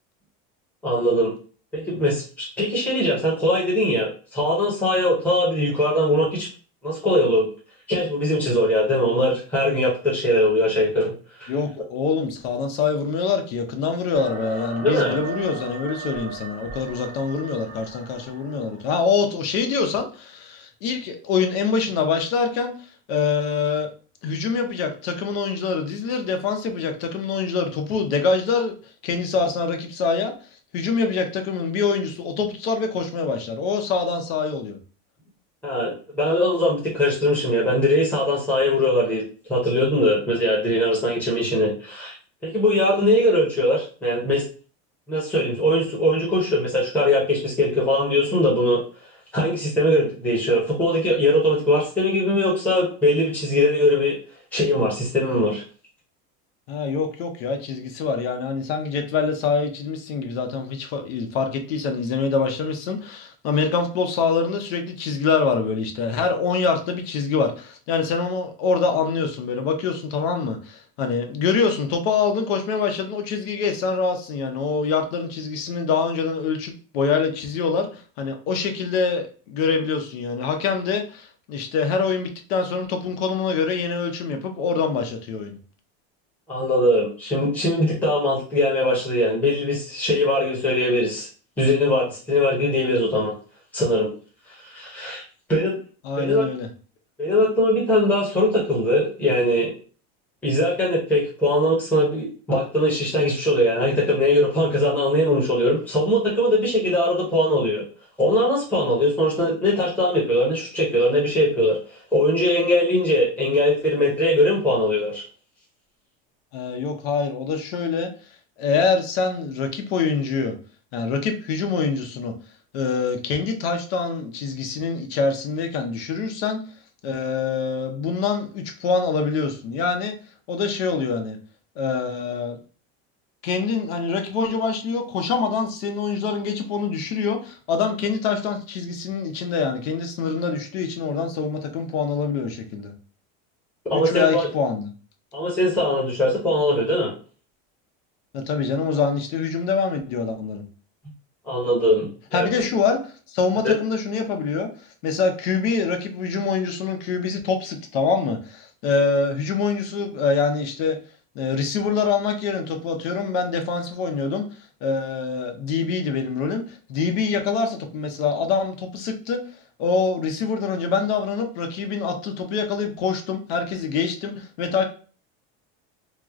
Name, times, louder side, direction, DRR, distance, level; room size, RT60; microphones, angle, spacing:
voice 1, 0.8-1.3 1.7-6.5 6.8-7.5 7.9-11.1 11.4-11.5 14.8-15.2 35.6-39.2 39.5-42.1 42.4-44.4 45.1-48.8 49.3-54.2 54.5-55.6 86.5-91.3 91.6-93.3 93.7-94.1 94.6-95.2 95.5-95.7 96.2-96.5 97.2-99.7 100.4-107.8 108.2-111.8 112.1-115.2 143.8-144.5 145.3-147.1 151.4-152.5 153.6-153.7, left 1 dB, 5° left, -6 dB, 0.8 m, -21 dB
voice 2, 11.5-22.7 23.1-23.9 24.2-28.7 29.0-30.3 30.7-34.8 56.7-85.6 96.0-96.7 116.5-118.1 118.6-120.5 120.9-122.3 122.7-126.6 127.0-130.2 130.5-131.4 131.8-132.6 133.4-142.9 143.9-144.9 148.3-150.6 152.3-154.7 155.0-161.0 161.3-164.5 164.8-169.4 169.8-174.8, left 5 dB, 70° left, 5 dB, 0.8 m, -25 dB
sound 1, 14.1-19.0, right 4 dB, 20° right, 0.3 m, -36 dB
3.1 x 2.0 x 3.6 m, 0.39 s
cardioid pair, 180°, 32 cm